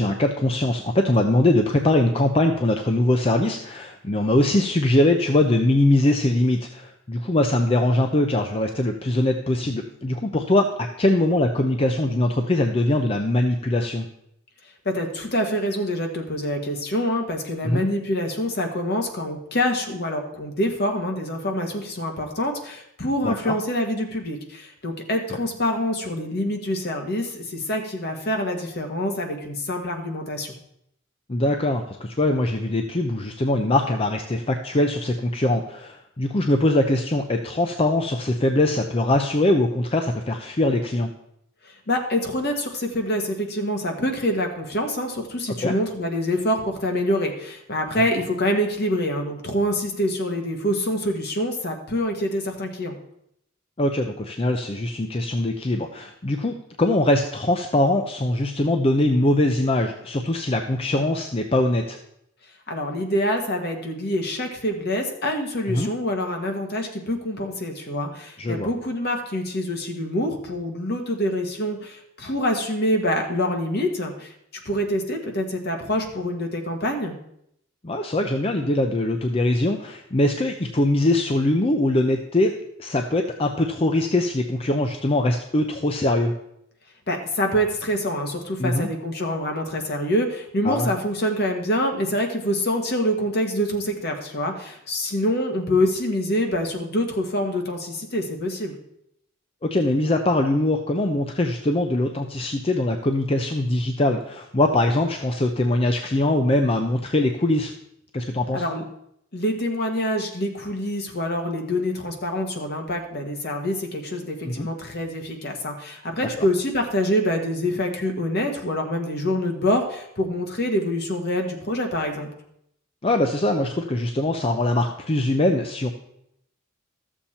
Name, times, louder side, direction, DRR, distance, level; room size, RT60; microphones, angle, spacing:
voice 1, 0.0-10.7 11.0-14.1 17.6-17.9 23.2-23.5 31.3-41.1 45.6-45.7 48.0-48.1 53.8-62.0 65.7-65.9 68.4-68.7 77.8-82.5 82.8-86.3 88.6-88.9 90.6-90.9 99.7-107.7 108.1-108.6 114.4-114.7 116.4-116.5 123.0-125.9, left 1 dB, 30° left, 5 dB, 0.6 m, -22 dB
voice 2, 14.8-30.5 41.6-52.9 62.7-74.3 74.6-77.2 87.1-98.7 108.5-108.8 109.3-122.3, left 1 dB, 55° left, 3 dB, 1.6 m, -26 dB
13.0 x 7.2 x 4.3 m, 0.75 s
head